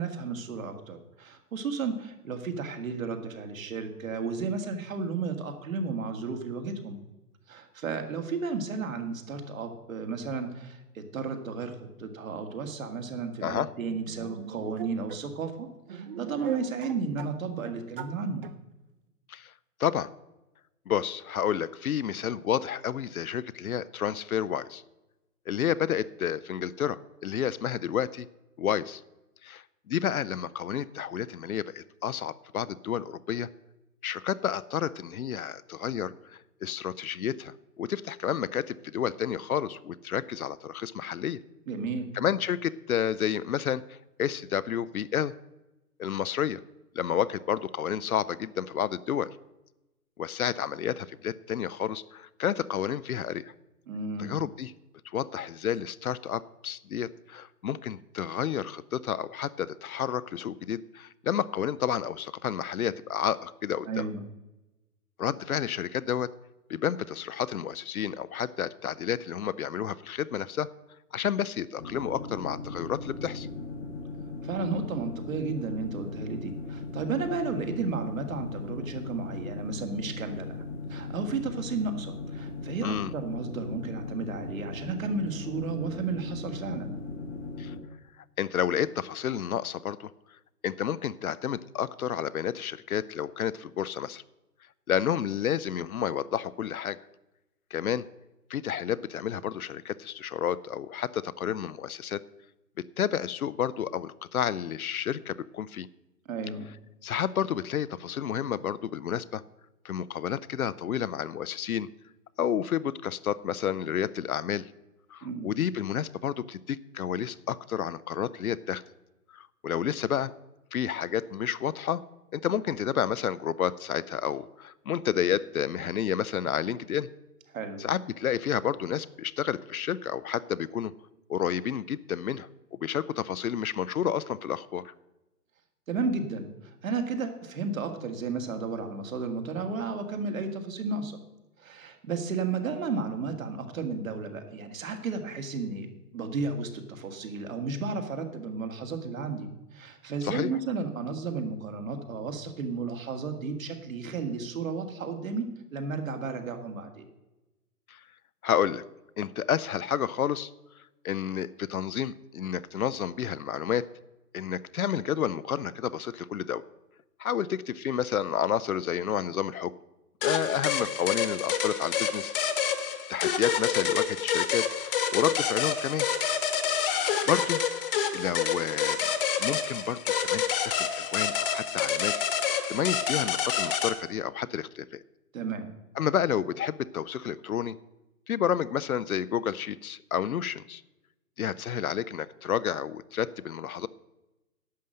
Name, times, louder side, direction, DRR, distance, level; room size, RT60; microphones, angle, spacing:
voice 1, 0.0-7.0 7.5-18.4 41.7-42.1 53.9-54.4 63.9-64.2 74.4-80.6 80.9-87.0 106.3-106.7 115.2-115.5 127.5-127.8 135.9-141.2 141.6-145.9 146.1-157.1 185.3-185.7, right 4 dB, 55° right, 6 dB, 1.9 m, -33 dB
sound 1, 13.9-15.2 15.9-17.4 17.6-18.2 18.4-18.5, right 8 dB, 35° right, 0.6 m, -39 dB
voice 2, 20.9-24.8 25.5-28.3 28.6-29.0 29.4-33.5 34.0-41.4 42.1-45.3 46.0-46.6 46.9-49.3 50.2-53.5 54.2-54.7 55.0-64.1 65.2-66.3 66.7-70.7 71.1-73.5 82.8-83.1 87.6-87.7 88.4-90.1 90.6-94.2 94.9-97.0 97.7-98.1 98.5-102.2 103.0-105.9 107.0-109.4 109.8-111.9 112.4-114.7 115.1-118.8 119.3-120.3 120.7-122.0 122.3-127.1 127.8-130.9 131.3-134.9 150.2-150.5 157.9-158.0 158.4-158.8 159.2-160.5 161.0-163.9 164.3-166.6 167.2-169.7 170.2-172.3 173.1-174.7 175.1-176.1 176.9-177.0 177.3-177.6 178.1-179.1 179.4-182.1 182.7-185.0 186.0-187.8 188.3-190.8 191.4-193.9, left 9 dB, 65° left, 17 dB, 0.6 m, -30 dB
sound 2, 71.8-87.8, left 3 dB, 10° left, 0.5 m, -38 dB
sound 3, 170.2-183.9, left 8 dB, 35° left, 1.2 m, -28 dB
11.5 x 7.5 x 6.5 m, 1.0 s
figure-of-eight pair, 135°, 47 cm